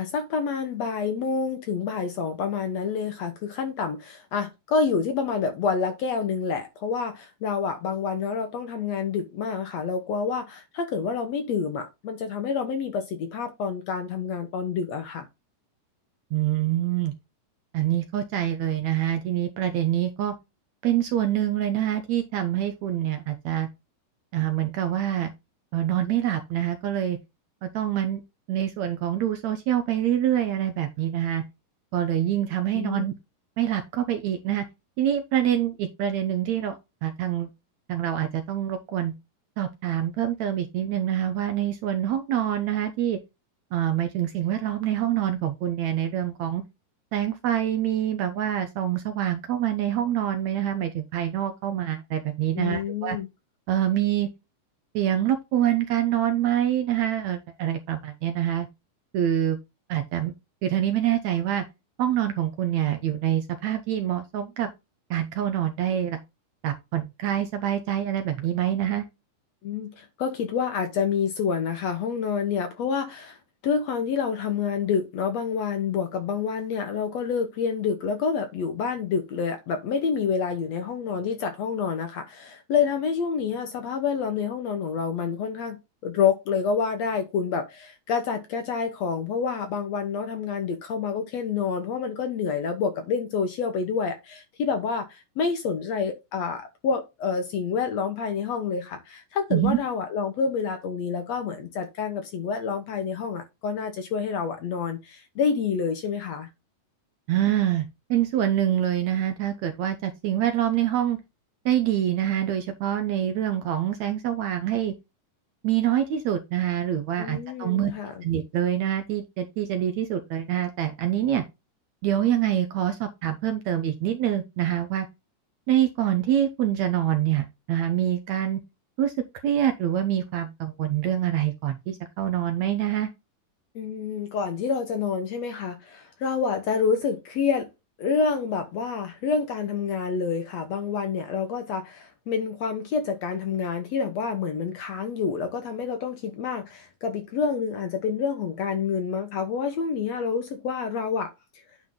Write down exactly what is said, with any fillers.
สักประมาณบ่ายโมงถึงบ่ายสองประมาณนั้นเลยค่ะคือขั้นต่ำอะก็อยู่ที่ประมาณแบบวันละแก้วหนึ่งแหละเพราะว่าเราอะบางวันเนาะเราต้องทำงานดึกมากอะค่ะเรากลัวว่าถ้าเกิดว่าเราไม่ดื่มอะมันจะทำให้เราไม่มีประสิทธิภาพตอนการทำงานตอนดึกอะค่ะอืมอันนี้เข้าใจเลยนะคะทีนี้ประเด็นนี้ก็เป็นส่วนหนึ่งเลยนะคะที่ทำให้คุณเนี่ยอาจจะอ่าเหมือนกับว่าเอ่อนอนไม่หลับนะคะก็เลยก็ต้องมาในส่วนของดู social ไปเรื่อยๆอะไรแบบนี้นะคะก็เลยยิ่งทำให้นอนอืมไม่หลับเข้าไปอีกนะคะทีนี้ประเด็นอีกประเด็นหนึ่งที่เราอ่าทางทางเราอาจจะต้องรบกวนสอบถามเพิ่มเติมอีกนิดหนึ่งนะคะว่าในส่วนห้องนอนนะคะที่ อ่าหมายถึงสิ่งแวดล้อมในห้องนอนของคุณเนี่ยในเรื่องของแสงไฟมีแบบว่าส่องสว่างเข้ามาในห้องนอนไหมนะคะหมายถึงภายนอกเข้ามาอะไรแบบนี้อืนะคะหรือว่ามเอ่อมีเสียงรบกวนการนอนไหมนะคะเอ่ออะไรประมาณเนี้ยนะคะคืออาจจะคือทางนี้ไม่แน่ใจว่าห้องนอนของคุณเนี่ยอยู่ในสภาพที่เหมาะสมกับการเข้านอนได้หลับหลับผ่อนคลายสบายใจอะไรแบบนี้ไหมนะคะอืมก็คิดว่าอาจจะมีส่วนน่ะค่ะห้องนอนเนี่ยเพราะว่าด้วยความที่เราทำงานดึกเนาะบางวันบวกกับบางวันเนี่ยเราก็เลิกเรียนดึกแล้วก็แบบอยู่บ้านดึกเลยอะแบบไม่ได้มีเวลาอยู่ในห้องนอนที่จัดห้องนอนน่ะค่ะเลยทำให้ช่วงนี้อะสภาพแวดล้อมในห้องนอนของเรามันค่อนข้างรกเลยก็ว่าได้คุณแบบกระจัดกระจายของเพราะว่าบางวันเนาะทำงานดึกเข้ามาก็แค่นอนเพราะว่ามันก็เหนื่อยแล้วบวกกับเล่น social ไปด้วยอะที่แบบว่าไม่สนใจอ่าพวกเอ่อสิ่งแวดล้อมภายในห้องเลยค่ะ ถ้าเกิอือฮึ ดว่าเราอะลองเพิ่มเวลาตรงนี้แล้วก็เหมือนจัดการกับสิ่งแวดล้อมภายในห้องอะก็น่าจะช่วยให้เราอะนอนได้ดีเลยใช่ไหมคะอาเป็นส่วนหนึ่งเลยนะคะถ้าเกิดว่าจัดสิ่งแวดล้อมในห้องได้ดีนะคะโดยเฉพาะในเรื่องของแสงสว่างให้มีน้อยที่สุดนะคะหรือว่าอือาจจะต้อมงมืดให้สค่ะนิทเลยนะคะที่จะที่จะดีที่สุดเลยนะคะแต่อันนี้เนี่ยเดี๋ยวยังไงขอสอบถามเพิ่มเติมอีกนิดหนึ่งนะคะว่าในก่อนที่คุณจะนอนเนี่ยนะคะมีการรู้สึกเครียดหรือว่ามีความกังวลเรื่องอะไรก่อนที่จะเข้านอนไหมนะคะอืมก่อนที่เราจะนอนใช่ไหมคะเราอะจะรู้สึกเครียดเรื่องแบบว่าเรื่องการทำงานเลยค่ะบางวันเนี่ยเราก็จะเป็นความเครียดจากการทำงานที่แบบว่าเหมือนมันค้างอยู่แล้วก็ทำให้เราต้องคิดมากกับอีกเรื่องหนึ่งอาจจะเป็นเรื่องของการเงินมั้งคะเพราะว่าช่วงนี้อะเรารู้สึกว่าเราอะ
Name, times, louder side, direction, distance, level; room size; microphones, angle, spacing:
voice 1, 0.0-15.3 32.8-33.0 52.5-53.3 69.6-73.4 73.6-106.5 117.2-118.1 133.8-137.7 138.0-151.3, left 6 dB, 65° left, 1.9 m, -28 dB
voice 2, 16.3-17.1 17.7-20.3 20.8-23.7 24.3-25.3 25.7-27.2 27.6-28.2 28.5-31.4 31.9-33.1 33.6-34.7 35.0-36.7 37.0-37.5 37.9-39.1 39.6-43.2 43.7-46.6 47.1-53.2 53.7-54.3 54.9-58.7 59.1-59.6 59.9-60.3 60.6-61.6 62.0-64.7 65.1-66.2 66.6-69.1 99.5-99.8 107.3-111.2 111.7-114.9 115.6-117.9 118.2-121.4 122.0-125.1 125.7-128.6 129.0-129.1 129.4-133.1, right 11 dB, 70° right, 1.8 m, -25 dB
9.5 x 4.4 x 3.8 m
omnidirectional pair, 3.9 m